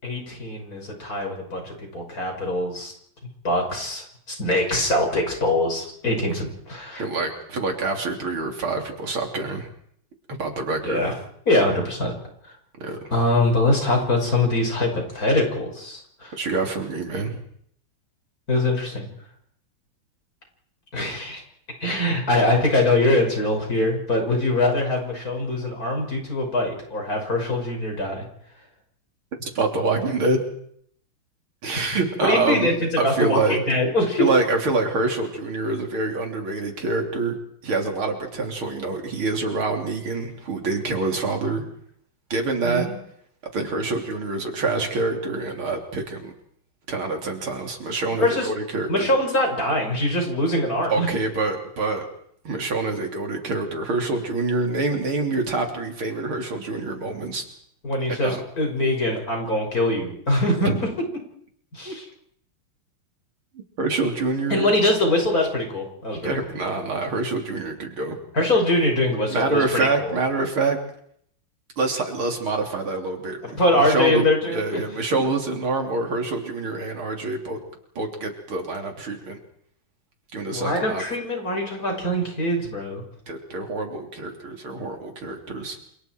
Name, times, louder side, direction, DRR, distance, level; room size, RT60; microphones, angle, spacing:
voice 1, 0.0-2.9 3.4-7.0 10.8-11.1 11.5-12.1 13.1-16.3 18.5-19.1 20.9-21.4 21.8-28.2 31.7-31.8 32.2-32.7 33.0-34.3 42.6-42.9 48.2-48.5 48.9-51.1 57.8-60.7 61.7-62.0 64.5-66.4 68.3-70.2 73.6-74.8 80.5-83.0, left 1 dB, 40° left, 2 dB, 6.4 m, -23 dB
voice 2, 7.0-9.7 10.3-11.0 12.8-13.0 16.3-17.4 29.5-30.4 31.6-32.7 33.0-33.6 34.2-41.6 42.3-42.9 43.5-46.3 46.9-49.1 50.9-52.1 52.4-57.5 58.2-58.4 60.6-60.8 61.9-62.0 63.8-64.7 66.2-68.2 69.3-70.8 71.8-77.6 78.0-79.4 80.3-81.0 83.3-85.8, right 3 dB, 75° right, 3 dB, 4.2 m, -26 dB
28.5 x 28.0 x 4.6 m, 0.67 s
omnidirectional pair, 2.3 m